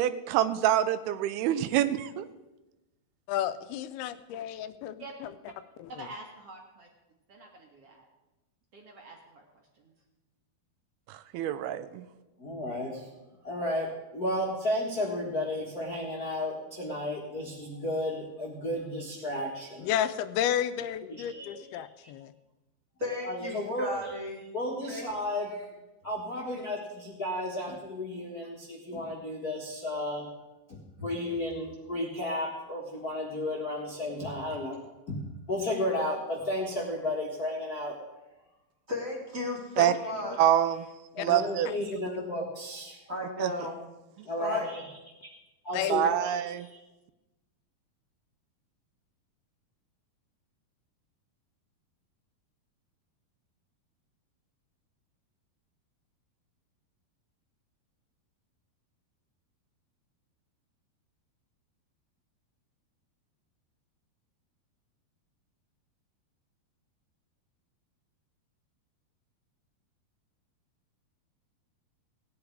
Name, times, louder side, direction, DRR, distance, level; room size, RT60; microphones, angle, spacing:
voice 1, 0.0-2.3 11.1-12.1 39.8-39.9 40.4-40.9 41.2-41.7 43.4-43.5 44.2-44.3 45.9-46.7, right 11 dB, 85° right, 12 dB, 2.6 m, -26 dB
voice 2, 3.3-5.3 5.8-6.1 19.8-22.3 39.8-40.0 40.2-40.4 41.2-41.3 41.7-42.0 45.7-46.1, left 10 dB, 85° left, 12 dB, 2.5 m, -32 dB
voice 3, 5.9-6.9 7.3-8.1 8.7-9.9, right 2 dB, 50° right, 0 dB, 2.1 m, -47 dB
voice 4, 12.4-13.1 13.4-19.9 21.3-21.6 23.2-24.2 24.5-25.5 26.0-30.3 30.7-34.8 35.1-38.0 41.1-43.0 44.2-45.0 45.6-46.5, left 1 dB, 45° left, -3 dB, 1.2 m, -33 dB
voice 5, 23.0-24.4 24.9-25.0 38.9-40.3 43.1-43.8 44.4-44.6, left 2 dB, 30° right, -2 dB, 1.6 m, -34 dB
17.5 x 10.0 x 4.8 m, 1.0 s
omnidirectional pair, 4.5 m